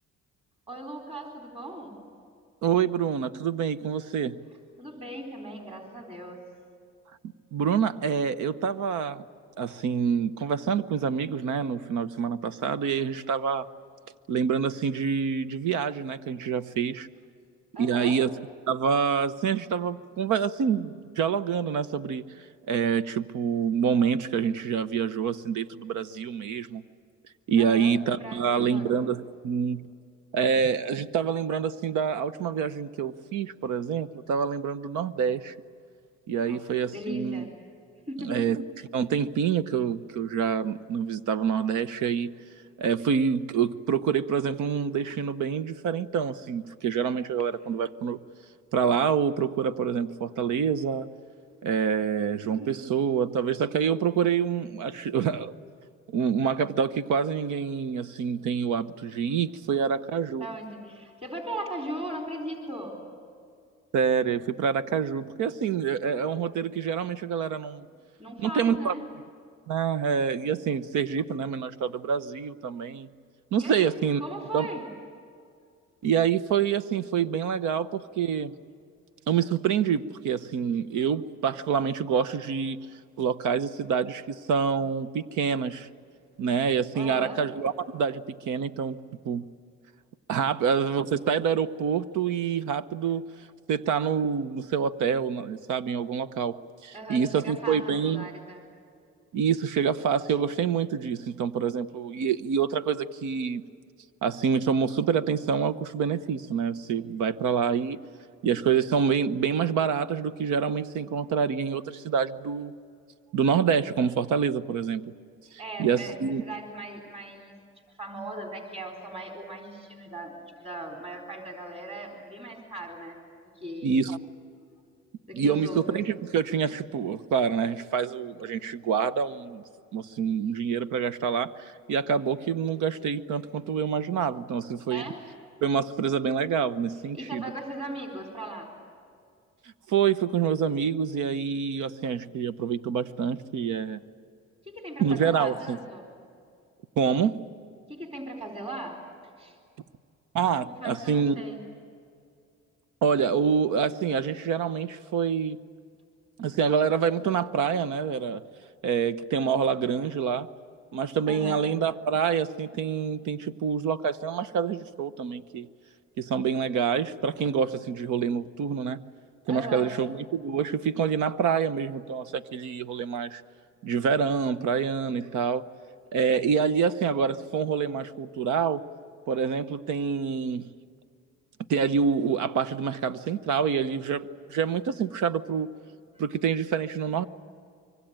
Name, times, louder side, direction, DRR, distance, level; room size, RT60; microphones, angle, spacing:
voice 1, 0.7-2.0 4.8-6.4 17.7-18.2 27.6-27.9 28.2-28.9 36.5-36.6 36.9-37.5 38.1-38.5 60.4-63.0 68.2-69.1 73.6-73.8 74.2-74.9 86.9-87.4 96.9-98.6 115.6-117.5 117.9-123.2 123.5-124.1 125.3-126.0 134.9-135.2 137.1-138.7 144.6-146.1 147.9-149.0 149.4-149.6 150.7-151.6 161.3-161.6 169.5-169.9 186.1-186.2, right 1 dB, 20° right, 1 dB, 4.2 m, -38 dB
voice 2, 2.6-4.4 7.5-9.2 9.6-13.7 14.3-17.1 17.8-18.3 18.7-22.2 22.7-26.8 27.5-29.9 30.3-35.5 36.3-37.5 38.2-38.6 38.9-42.3 42.8-48.2 48.7-51.1 51.6-55.5 56.1-60.5 63.9-67.8 68.4-68.9 69.7-73.1 73.5-74.2 74.5-74.7 76.0-78.5 79.3-82.8 83.2-85.9 86.4-89.0 89.2-89.4 90.3-93.3 93.7-96.6 96.8-98.3 99.3-103.6 104.2-108.0 108.4-112.7 113.3-115.0 115.8-116.4 123.8-124.2 125.3-129.6 129.9-135.0 135.6-137.5 139.9-144.0 145.0-145.8 147.0-147.4 150.3-151.4 153.0-155.6 156.4-158.4 158.8-160.5 160.9-165.7 166.2-169.0 169.5-173.4 173.8-175.6 176.1-178.8 179.3-180.7 181.7-185.7 186.2-187.3, right 7 dB, 80° right, 14 dB, 0.9 m, -26 dB
24.5 x 24.0 x 9.0 m, 2.3 s
cardioid pair, 90°, 30 cm